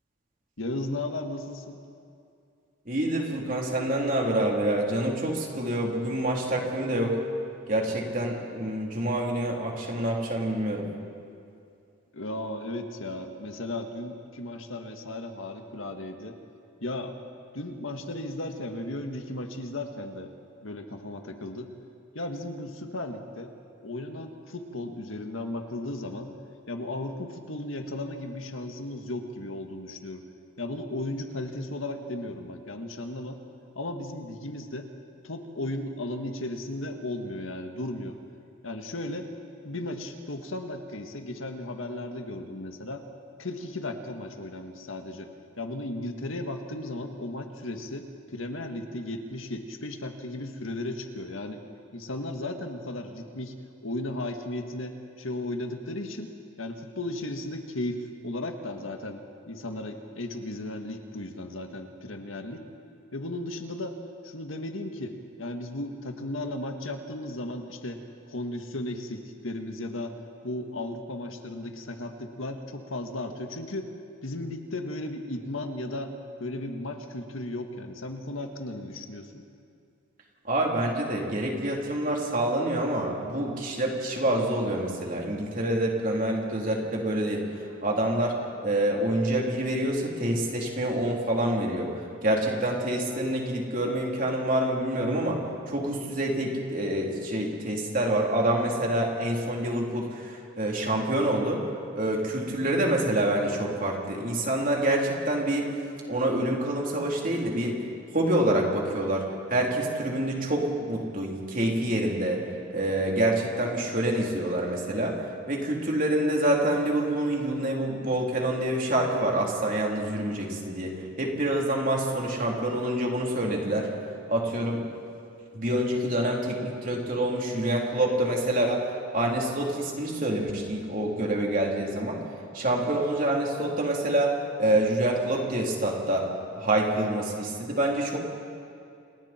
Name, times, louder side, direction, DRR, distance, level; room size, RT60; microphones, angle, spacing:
voice 1, 0.6-1.8 12.1-16.4 16.8-17.1 17.5-20.3 20.6-21.7 22.2-23.5 23.8-26.3 26.7-30.3 30.6-33.4 33.8-34.9 35.2-38.2 38.6-39.3 39.6-43.0 43.4-45.3 45.6-51.6 51.9-53.5 53.8-56.3 56.6-59.2 59.5-62.7 63.1-64.0 64.2-70.2 70.4-73.9 74.2-76.1 76.4-79.4, left 1 dB, 80° left, 5 dB, 1.8 m, -35 dB
voice 2, 2.9-7.2 7.7-10.9 80.5-87.5 87.8-88.4 88.6-95.4 95.7-101.6 102.0-105.7 106.1-107.8 108.1-112.4 112.7-115.2 115.5-123.9 124.3-124.8 125.5-132.2 132.5-136.3 136.6-138.2, right 1 dB, 40° right, -1 dB, 3.6 m, -27 dB
30.0 x 28.5 x 4.5 m, 2.5 s
head